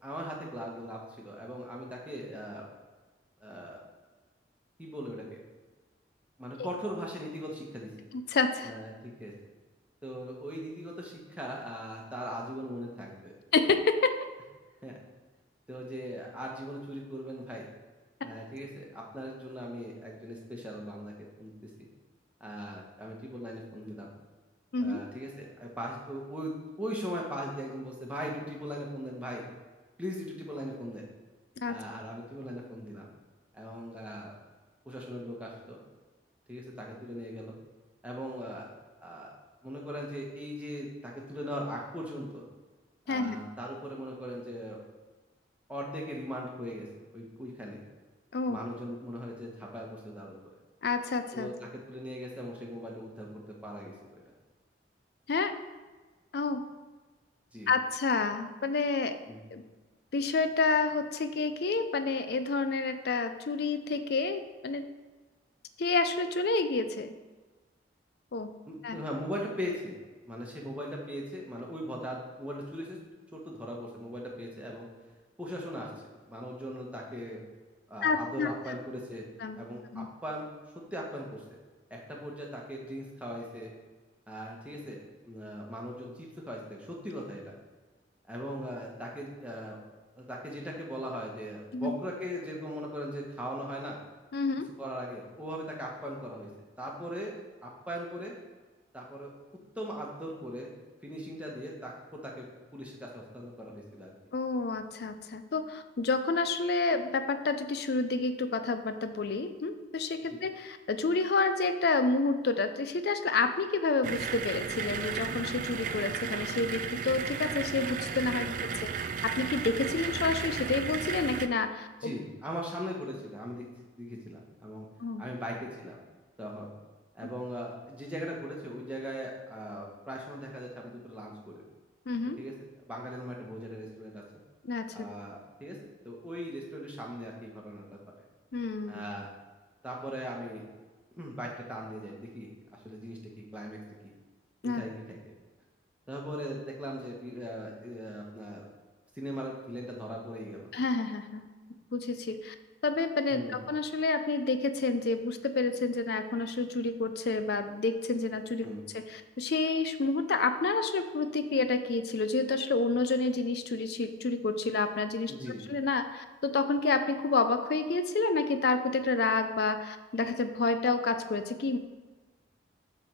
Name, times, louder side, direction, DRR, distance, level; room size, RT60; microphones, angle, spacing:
voice 1, 0.0-2.7 3.4-3.8 4.8-5.4 6.4-8.1 8.6-9.3 10.0-13.3 14.8-15.0 15.7-17.7 18.2-21.1 21.4-21.9 22.4-24.1 24.8-26.5 26.8-29.4 30.0-31.0 31.7-33.1 33.5-34.3 34.8-35.8 36.5-37.5 38.0-38.7 39.0-39.4 39.6-42.4 43.1-44.8 45.7-46.9 47.1-47.8 48.5-50.5 51.3-53.3 53.6-53.9 57.5-57.7 59.3-59.4 68.7-70.0 70.3-73.0 73.3-74.9 75.4-77.4 77.9-79.3 79.6-80.5 80.9-81.6 81.9-83.7 84.3-87.5 88.3-89.8 90.1-94.0 94.8-96.5 96.8-97.3 97.6-98.3 98.9-99.3 99.8-100.7 101.0-102.5 102.7-104.1 118.4-118.6 122.0-123.6 123.9-124.9 125.2-126.0 126.4-126.7 127.1-131.6 132.4-132.5 132.9-134.2 134.9-135.8 136.0-138.0 138.9-139.3 139.8-140.6 141.2-143.2 143.5-144.1 144.8-145.2 146.1-148.7 149.1-150.7 153.3-153.6 158.6-158.8 165.3-165.6, equal, 10° right, -2 dB, 1.1 m, -39 dB
voice 2, 8.1-8.7 13.5-14.3 24.7-25.0 31.6-31.8 43.1-43.4 48.3-48.6 50.8-51.5 55.3-55.5 56.3-56.6 57.7-59.1 59.5-59.6 60.1-64.8 65.8-67.1 68.3-68.5 68.8-69.0 78.0-78.5 79.4-79.6 79.9-80.1 91.7-92.0 94.3-94.7 104.3-122.1 125.0-125.3 132.1-132.4 134.6-135.1 138.5-139.0 144.6-144.8 150.7-151.5 151.9-152.5 152.8-158.7 158.9-165.3 165.7-171.8, left 3 dB, 65° left, 10 dB, 0.5 m, -29 dB
sound 1, 114.0-121.5, right 6 dB, 45° right, 0.3 m, -34 dB
7.2 x 3.4 x 6.2 m, 1.3 s
head